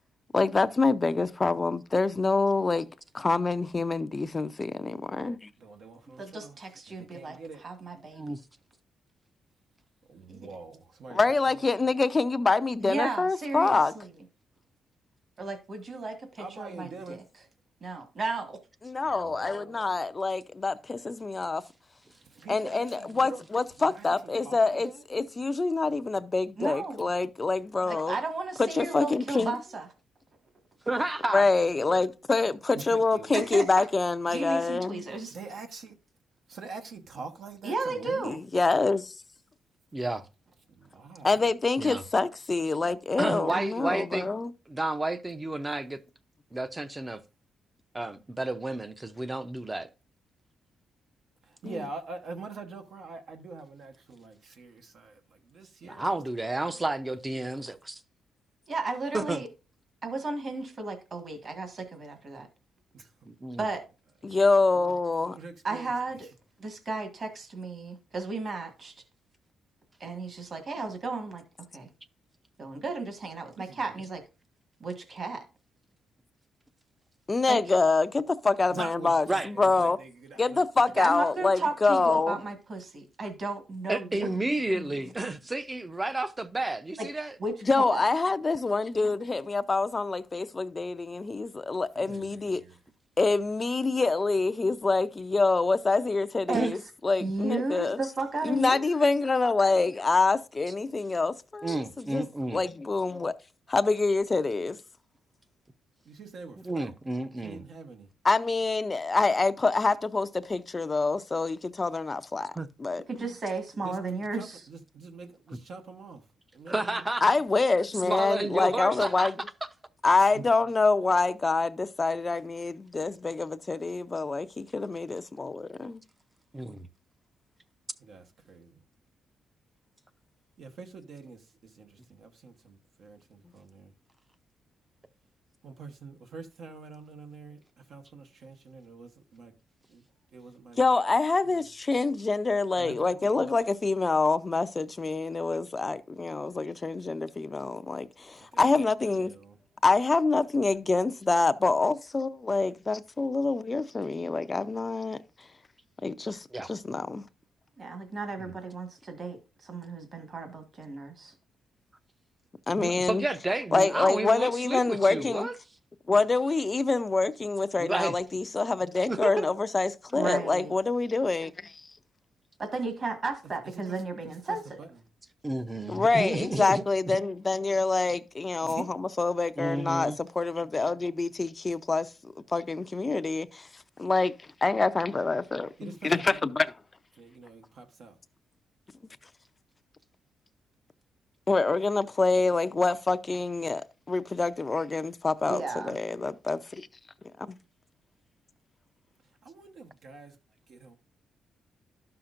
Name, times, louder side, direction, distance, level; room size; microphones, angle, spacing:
voice 1, 0.3-2.9 3.1-5.5 11.1-13.9 18.8-21.6 22.5-28.2 28.6-29.6 31.3-35.0 38.2-39.2 41.2-44.5 51.6-51.8 64.2-65.4 77.3-80.0 80.4-82.4 84.7-84.8 87.6-92.6 93.2-98.0 98.4-102.3 102.5-103.4 103.7-104.8 108.2-113.3 117.2-119.4 120.0-126.0 140.8-149.3 149.8-155.5 156.0-157.3 162.7-163.3 163.7-165.5 166.1-171.9 175.9-186.7 191.5-196.9 197.4-197.6, left 3 dB, 25° left, 0.5 m, -26 dB
voice 2, 5.1-6.6 6.9-7.6 10.1-11.7 16.4-17.2 19.0-19.8 22.3-23.4 23.9-24.0 24.4-25.0 32.7-33.4 35.3-36.0 36.5-38.3 40.8-41.3 51.4-56.0 62.9-63.1 64.7-64.9 65.2-65.9 73.6-74.0 78.7-79.4 79.8-80.9 91.9-92.8 106.1-106.9 107.4-108.1 113.8-114.0 114.3-116.2 116.5-117.4 118.9-119.1 120.2-120.5 128.0-128.8 130.6-133.9 135.6-137.6 137.9-139.5 139.9-140.0 140.3-140.8 141.5-141.6 142.8-143.5 148.5-148.6 149.1-149.6 173.7-174.9 178.6-178.9 185.8-186.4 187.2-188.2 199.4-200.4 200.7-201.0, right 4 dB, 65° right, 1.0 m, -45 dB
voice 3, 6.2-8.2 10.3-10.5 12.8-14.1 15.4-17.2 17.8-18.6 26.6-27.1 27.9-29.9 33.3-33.8 34.3-35.4 37.6-38.4 43.5-43.6 58.7-59.5 60.0-62.5 63.6-63.8 65.6-66.3 66.6-68.9 70.0-71.4 71.7-71.9 72.6-74.2 74.8-75.4 77.5-77.6 81.0-84.6 87.0-87.1 87.4-88.0 96.5-96.7 97.2-98.8 113.1-114.6 157.8-161.3 170.1-170.7 172.6-174.8 195.5-195.9, right 3 dB, 40° right, 1.6 m, -34 dB
voice 4, 30.9-31.5 39.9-40.3 41.8-42.0 43.2-44.3 44.7-46.0 46.5-47.2 47.9-49.9 55.8-58.0 59.1-59.4 63.3-63.6 79.3-79.5 83.9-87.4 96.5-96.7 101.6-102.6 106.6-107.6 112.5-112.7 116.7-117.2 118.0-119.3 126.5-126.9 156.5-156.7 158.4-158.5 162.8-165.5 167.8-168.1 169.1-169.5 175.4-177.2 179.6-180.2, right 2 dB, 15° right, 0.6 m, -31 dB
12.0 x 5.8 x 2.5 m
cardioid pair, 95°, 0 cm